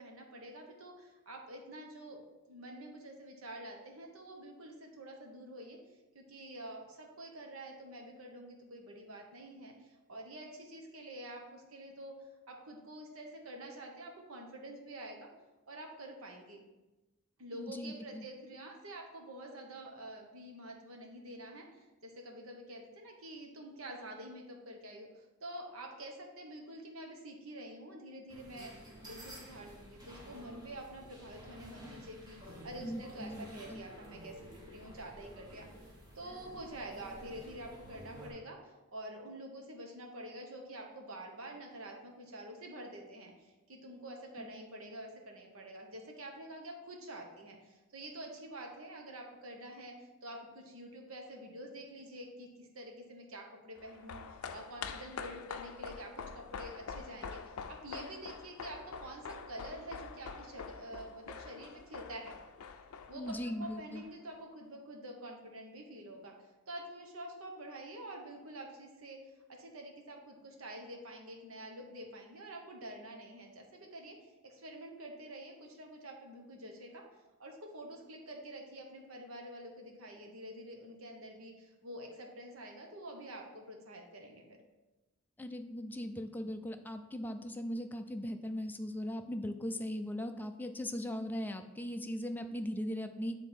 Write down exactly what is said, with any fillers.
पहनना पड़ेगा अभी तो आप इतना जो मन में कुछ ऐसे विचार लाते हैं तो वो बिल्कुल इससे थोड़ा-सा दूर होइए क्योंकि अ, सब कोई कर रहा है तो मैं भी कर लूँगी तो कोई बड़ी बात नहीं है। और ये अच्छी चीज़ के लिए है, आप उसके लिए तो आप खुद को इस तरह से करना चाहते हैं, आपको कॉन्फिडेंस भी आएगा और आप कर पाएँगे। लोगों जी। के प्रतिक्रिया से आपको बहुत ज़्यादा अ, भी महत्व नहीं देना है। जैसे कभी-कभी कहते थे ना कि तुम क्या ज़्यादा ही मेकअप करके आई हो। तो आप कह सकते हैं बिल्कुल कि मैं अभी सीख ही रही हूँ, धीरे-धीरे मैं बिल्कुल सुधार लूँगी। तो उसको मन पे अपना प्रभावित होने मत दीजिए कि अरे उसने तो ऐसा कह दिया था, मैं कैसे दिख रही हूँ, ज़्यादा ही कर दिया। तो हो जाएगा, धीरे-धीरे आपको करना पड़ेगा और उन लोगों से बचना पड़ेगा जो कि आपको बार-बार नकारात्मक विचारों से भर देते हैं, कि तुमको ऐसा करना ही पड़ेगा, वैसे करना ही पड़ेगा। जैसे कि आपने कहा कि आप खुद चाहती हैं, तो ये तो अच्छी बात है, अगर आपको करना है तो आप कुछ यूट्यूब पे ऐसे वीडियोज़ देख लीजिए कि किस तरीके से मैं क्या कपड़े पहनूँ, अ, कॉन्फिडेंस बिल्ड करने के लिए क्या कुछ कपड़े अच्छे जाएँगे। आप ये भी देखिए कि आपका कौन-सा कलर है जो कि आपके शरी अ, मतलब शरीर पे खिलता है। वो जी, कपड़ों को आप बिल्कुल। पहनेंगे तो आपको खुद ब खुद कॉन्फिडेंट भी फ़ील होगा। तो आत्मविश्वास को आप बढ़ाइए और बिल्कुल आप इससे अच्छे तरीके से आप खुद को स्टाइल दे पाएँगे, एक नया लुक दे पाएँगे और आपको डरना नहीं है। जैसे भी करिए, एक्सपेरिमेंट करते रहिए, कुछ ना कुछ आप पे बिल्कुल जचेगा और उसको फ़ोटोज़ क्लिक करके रखिए, अपने परिवार वालों को दिखाइए। धीरे-धीरे उनके अंदर भी वो एक्सेप्टेंस आएगा, तो वो भी आपको प्रोत्साहित करेंगे फिर। अरे! जी, बिल्कुल, बिल्कुल। आपकी बातों से मुझे काफ़ी बेहतर महसूस हो रहा है। आपने बिल्कुल सही बोला और काफ़ी अच्छे सुझाव रहे हैं आपके। ये चीज़ें मैं अपनी धीरे-धीरे अपनी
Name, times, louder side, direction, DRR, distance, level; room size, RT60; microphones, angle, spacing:
voice 1, 0.0-2.2 2.5-5.8 6.1-12.1 12.5-15.3 15.7-16.6 17.4-28.7 29.0-35.7 36.1-62.3 63.1-66.3 66.7-69.2 69.5-77.0 77.4-84.6, right 1 dB, 70° right, 2 dB, 1.1 m, -47 dB
voice 2, 17.5-18.3 32.8-33.8 63.1-64.0 85.4-93.4, equal, 10° left, 6 dB, 0.4 m, -39 dB
sound 1, 28.3-38.3, equal, 20° right, 1.4 m, -52 dB
sound 2, 53.7-64.3 64.6-64.7, left 5 dB, 85° left, 0.4 m, -46 dB
7.9 x 3.5 x 4.4 m, 1.1 s
head